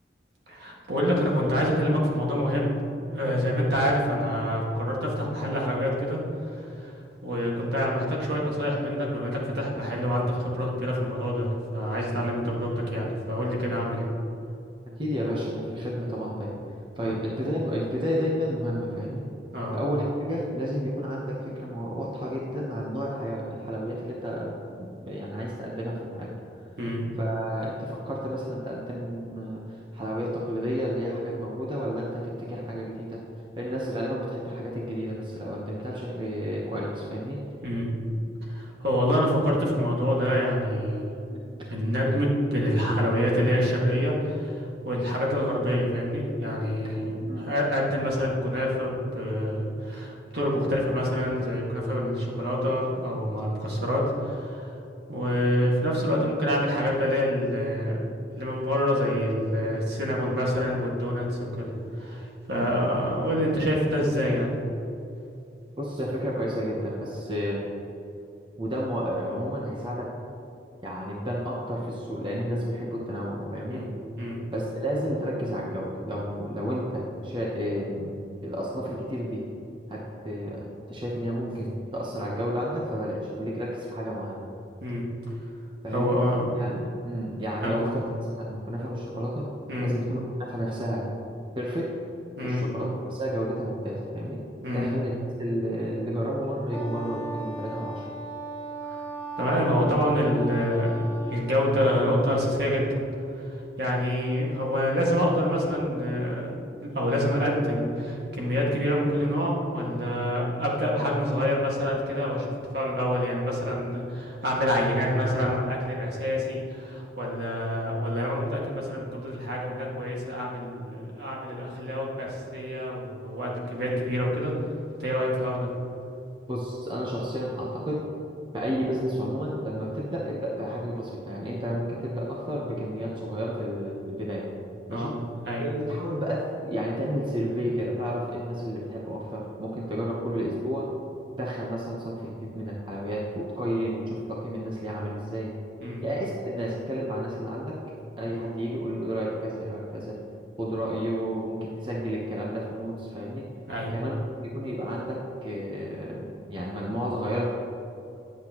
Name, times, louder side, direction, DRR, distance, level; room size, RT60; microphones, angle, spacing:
voice 1, 0.5-7.0 7.2-14.1 17.0-17.2 19.5-19.8 26.8-27.1 37.6-38.0 38.4-41.4 41.7-54.7 55.1-58.0 58.4-64.5 73.7-73.9 74.2-74.4 84.8-85.1 85.9-86.9 87.6-87.9 89.7-89.9 92.4-92.6 94.6-94.9 98.9-99.0 99.4-103.0 103.3-106.5 106.8-124.5 125.0-125.7 134.9-135.2 135.5-135.7 145.8-146.0 153.7-154.0, equal, 65° right, -3 dB, 1.8 m, -27 dB
voice 2, 15.0-16.6 17.0-19.2 19.7-26.3 27.2-33.2 33.6-37.4 47.3-47.5 62.5-62.7 65.8-67.7 68.6-70.1 70.8-73.8 74.5-78.1 78.4-79.4 79.9-84.4 85.8-86.2 86.6-86.8 87.0-88.0 88.4-89.4 89.8-91.1 91.6-91.9 92.4-94.4 94.7-95.1 95.4-98.1 126.5-128.0 128.5-134.4 134.9-135.1 135.6-140.9 141.3-145.5 146.0-147.8 148.2-150.2 150.6-153.4 153.9-157.4, equal, 25° right, -4 dB, 0.9 m, -31 dB
Wind instrument woodwind instrument, 96.7-101.6, right 2 dB, 10° left, 1.0 m, -37 dB
10.5 x 7.9 x 3.0 m, 2.7 s
head